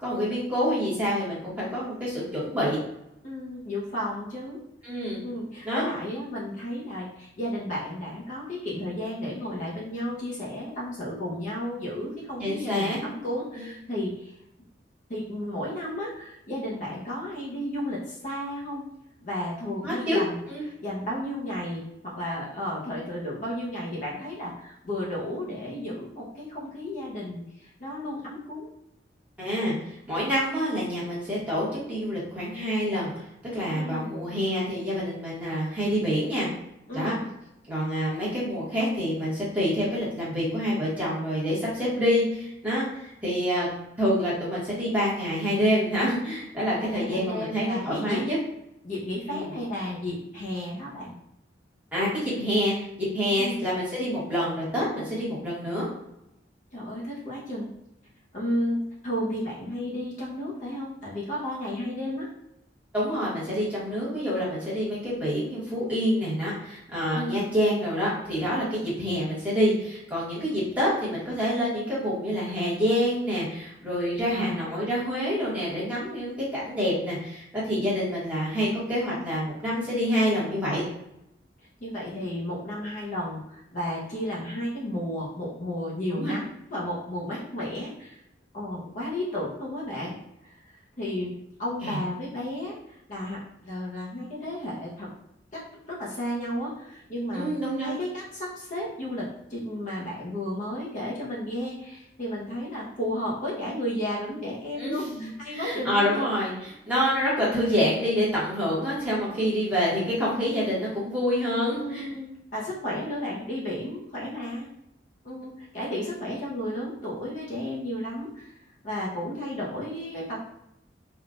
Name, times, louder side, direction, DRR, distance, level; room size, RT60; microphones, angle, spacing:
voice 1, 0.0-2.8 4.8-5.2 5.6-5.9 12.4-13.0 13.6-13.7 19.8-20.6 29.4-33.1 33.5-36.5 36.9-37.1 37.7-43.7 44.0-48.4 49.3-49.5 51.9-55.9 62.9-80.8 86.1-86.4 91.8-92.0 97.3-97.9 104.8-112.1, equal, 10° right, -8 dB, 1.2 m, -27 dB
voice 2, 3.2-4.6 5.2-14.3 15.1-18.8 19.2-20.4 20.8-28.7 33.7-34.5 36.9-37.3 46.8-48.2 48.8-51.1 53.4-53.6 56.7-57.7 58.3-62.3 67.1-67.5 74.3-74.7 81.8-86.4 86.7-88.2 88.5-90.2 90.4-90.5 91.0-95.1 95.5-97.5 97.8-106.2 111.8-114.7 115.2-118.5 118.8-120.4, left 1 dB, 45° left, -5 dB, 0.8 m, -33 dB
3.5 x 2.4 x 2.5 m, 0.81 s
head